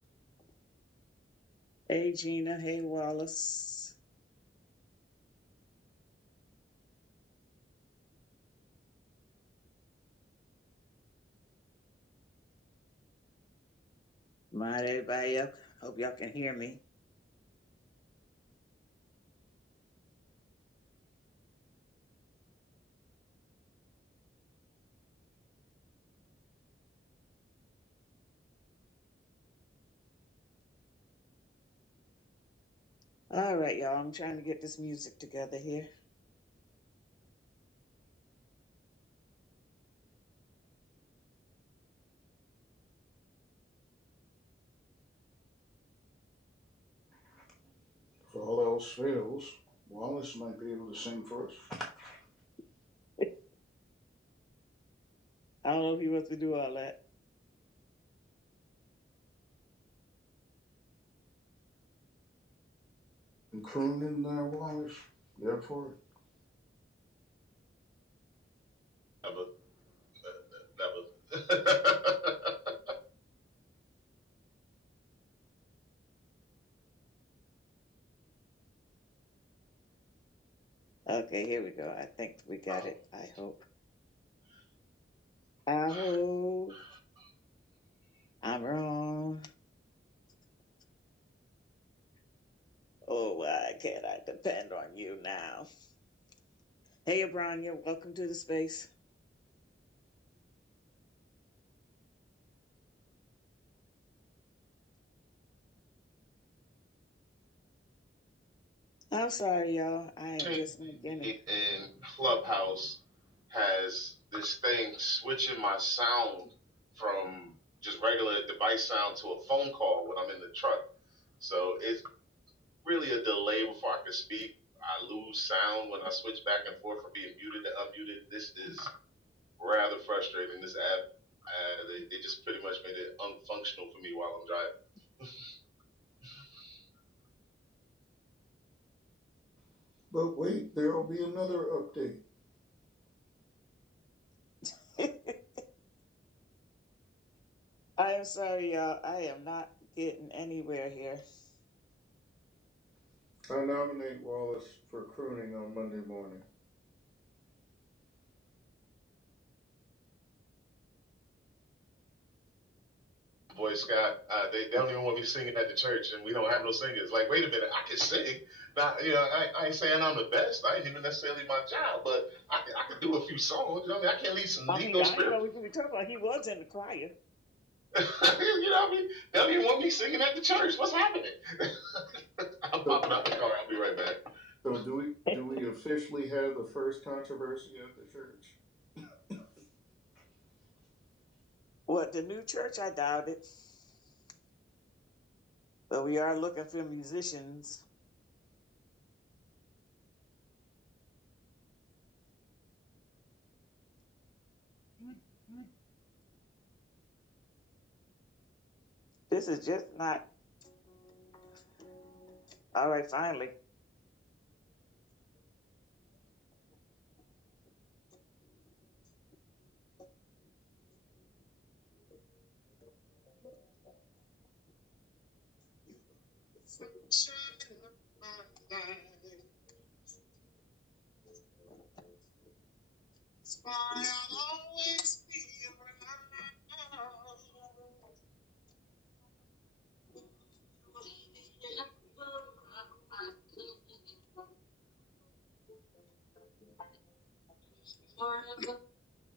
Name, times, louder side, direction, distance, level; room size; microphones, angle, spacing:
voice 1, 1.9-3.9 14.5-16.8 33.3-35.9 53.2-53.3 55.6-56.9 81.1-83.5 85.7-86.8 88.4-89.5 93.1-95.7 97.1-98.9 109.1-111.4 144.6-145.6 148.0-149.7 150.0-151.2 174.7-177.1 185.3-185.4 191.9-193.6 195.9-197.8 205.0-205.2 205.5-205.7 209.3-210.2 210.6-212.5 212.7-213.5 220.0-220.1 222.8-222.9 223.4-223.5 223.9-224.0 225.9-226.0 226.8-227.9 228.2-229.4 231.3-232.1 233.5-238.1 240.1-240.3 240.9-241.9 242.2-244.0 244.4-244.5 246.6-246.9 248.2-248.8, left 2 dB, 25° left, 0.7 m, -36 dB
voice 2, 48.3-49.6 49.9-52.2 63.5-65.1 65.4-65.9 140.1-142.2 153.4-156.4 182.8-183.0 184.6-188.5 189.0-189.4, equal, ahead, 1.1 m, -36 dB
voice 3, 70.2-71.0 71.3-72.5 82.7-82.9 85.9-86.1 110.4-110.6 111.2-113.0 113.5-116.4 117.0-117.5 117.8-120.8 121.4-122.0 122.9-124.5 124.8-128.9 129.6-131.0 131.4-134.7 135.2-135.6 136.2-136.8 163.5-172.2 172.5-175.3 177.9-182.2 182.7-184.4, equal, 25° right, 2.2 m, -32 dB
6.4 x 3.5 x 4.8 m
head